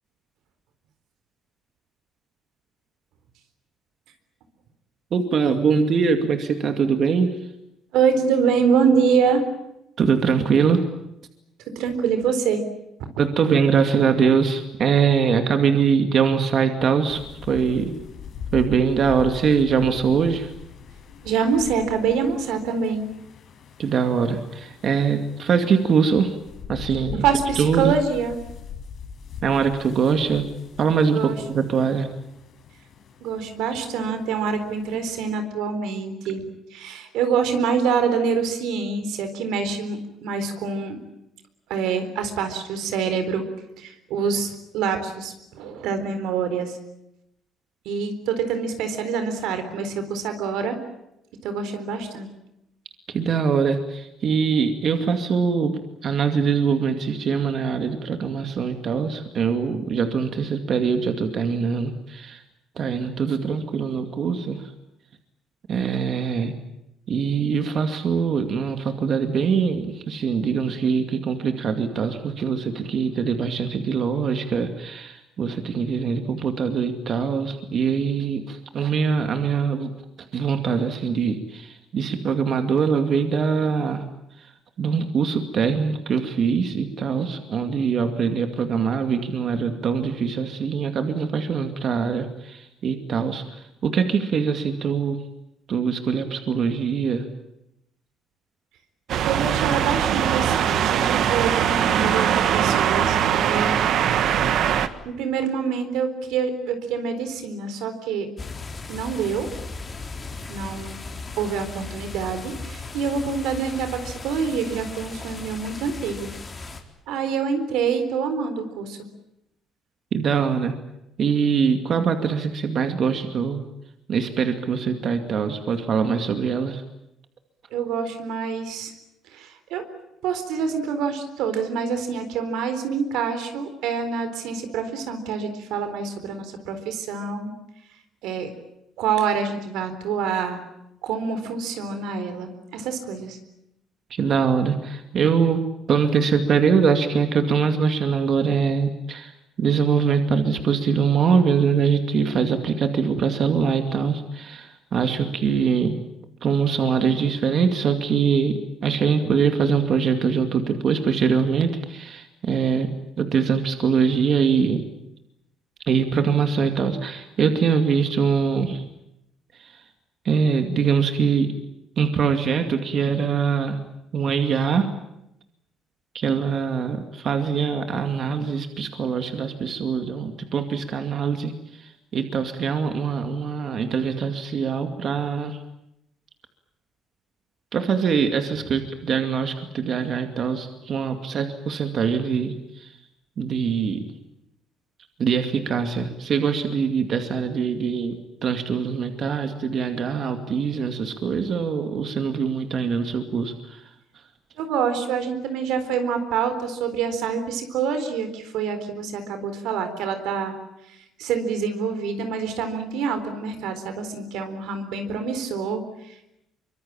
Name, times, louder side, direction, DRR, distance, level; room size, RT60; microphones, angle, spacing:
voice 1, 5.1-7.3 10.0-10.8 13.2-17.9 18.5-20.5 23.8-26.4 26.7-27.2 27.6-27.9 29.4-30.5 30.8-32.1 53.1-62.4 62.8-64.7 65.7-66.5 67.1-79.9 80.3-84.0 84.8-95.2 95.7-97.2 120.1-120.7 121.2-123.6 124.1-126.8 144.1-156.0 156.4-164.8 165.9-168.8 169.6-169.8 170.2-171.5 172.0-173.8 174.1-174.9 176.1-185.6 187.7-192.9 193.4-194.1 195.2-203.8, right 6 dB, 50° right, 6 dB, 2.3 m, -23 dB
voice 2, 7.9-9.5 11.7-12.6 13.0-13.1 21.2-23.1 27.2-28.3 31.1-31.4 33.2-36.4 36.7-41.0 41.7-43.5 43.8-46.8 47.9-50.8 51.4-52.3 99.2-103.8 105.1-108.3 108.9-109.5 110.5-111.0 111.4-116.3 117.1-119.0 127.7-128.9 129.3-129.9 130.2-137.5 138.2-138.5 139.0-140.6 141.0-143.4 204.6-210.5 210.9-216.1, right 6 dB, 90° right, 8 dB, 4.1 m, -26 dB
sound 1, 17.1-35.4, left 7 dB, 60° left, 5.9 m, -41 dB
sound 2, 99.1-104.9, right 9 dB, 65° right, 1.6 m, -21 dB
sound 3, 108.4-116.8, left 3 dB, 25° left, 4.1 m, -37 dB
25.0 x 24.5 x 8.8 m, 0.84 s
cardioid pair, 120°, 0 cm